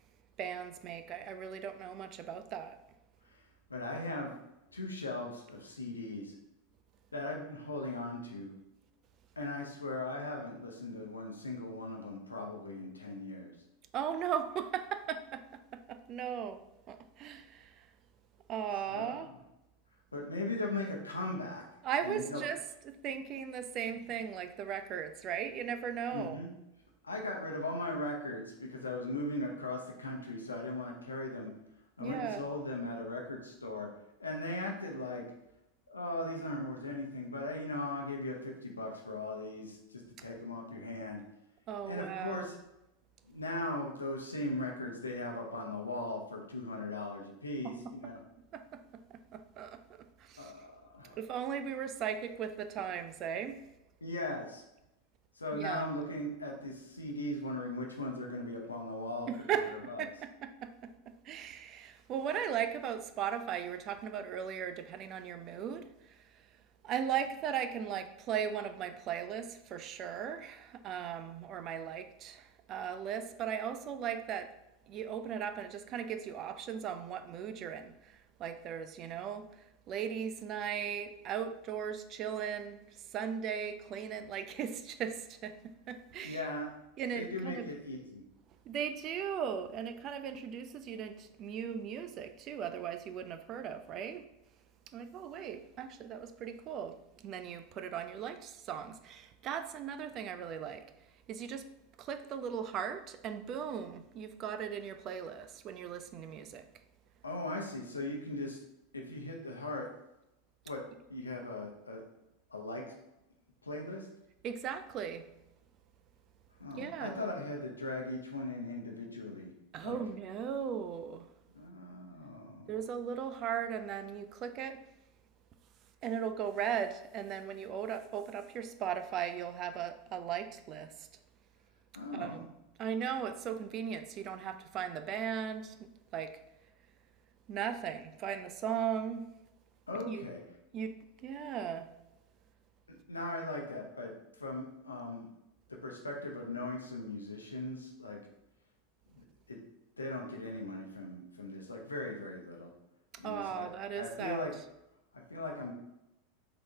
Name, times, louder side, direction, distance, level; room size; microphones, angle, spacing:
voice 1, 0.4-2.8 13.9-17.9 18.5-19.3 21.8-22.6 22.8-26.4 32.0-32.4 40.2-40.3 41.7-42.5 47.6-47.7 48.0-48.1 48.5-50.5 51.2-53.6 55.5-55.9 59.3-66.5 66.8-74.5 74.9-79.5 79.9-86.5 87.0-87.6 88.7-94.3 94.9-100.8 101.3-101.7 102.0-106.6 114.4-115.3 116.8-117.1 119.7-121.3 122.7-124.8 126.0-131.1 132.1-132.5 132.8-136.4 137.5-139.3 140.1-140.3 140.7-140.9 141.2-141.9 153.1-154.5, right 8 dB, 40° right, 0.4 m, -38 dB
voice 2, 3.7-4.4 4.7-6.3 7.1-8.5 9.4-13.5 18.9-19.4 20.1-21.6 22.0-22.4 26.1-26.5 27.0-31.5 32.0-33.9 34.2-35.2 35.9-41.2 41.9-42.6 43.3-48.2 50.4-51.2 54.0-54.6 55.4-59.3 59.7-60.0 86.2-86.7 87.1-88.2 107.2-108.6 108.9-109.9 110.7-110.8 111.1-112.0 112.5-112.9 113.6-114.1 116.6-119.5 119.8-120.0 121.5-122.7 131.9-132.5 139.9-140.4 143.1-144.1 144.4-145.3 145.7-148.2 149.1-149.6 150.0-152.7 153.2-153.7 153.9-154.5 155.1-155.7, left 2 dB, 85° left, 0.7 m, -39 dB
3.8 x 3.7 x 3.4 m
figure-of-eight pair, 85°, 0 cm